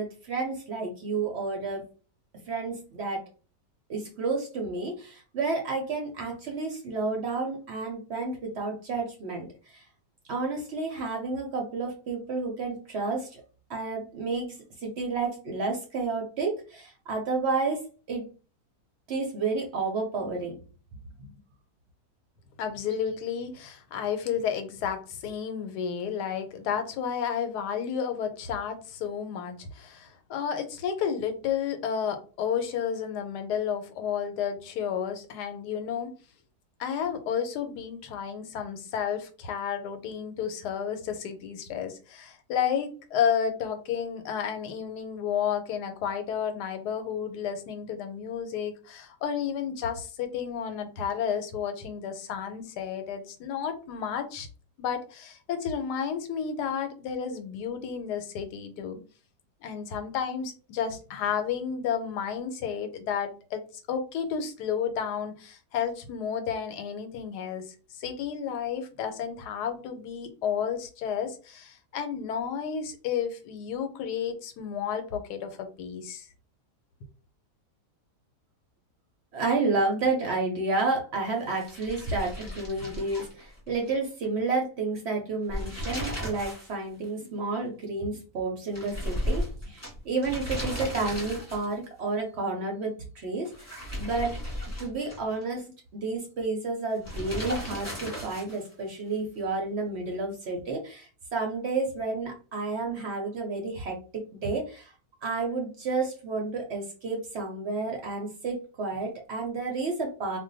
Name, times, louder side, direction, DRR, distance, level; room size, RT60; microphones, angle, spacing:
voice 1, 0.0-1.9 2.5-3.3 3.9-9.8 10.3-13.4 13.7-18.3 19.1-20.6 21.2-21.3 79.3-94.4 94.8-95.6 95.9-104.9 105.2-110.4, right 3 dB, 60° right, 2 dB, 0.7 m, -31 dB
voice 2, 22.6-36.1 36.8-54.5 54.8-59.0 59.6-63.6 63.9-67.7 67.9-76.3, left 7 dB, 90° left, 7 dB, 1.2 m, -31 dB
sound 1, 81.5-83.9 84.2-84.3 85.3-86.7 87.0-87.1 88.7-91.8 93.4-95.4 97.0-98.7, equal, 10° left, 0.8 m, -35 dB
2.5 x 2.2 x 3.8 m, 0.36 s
omnidirectional pair, 1.7 m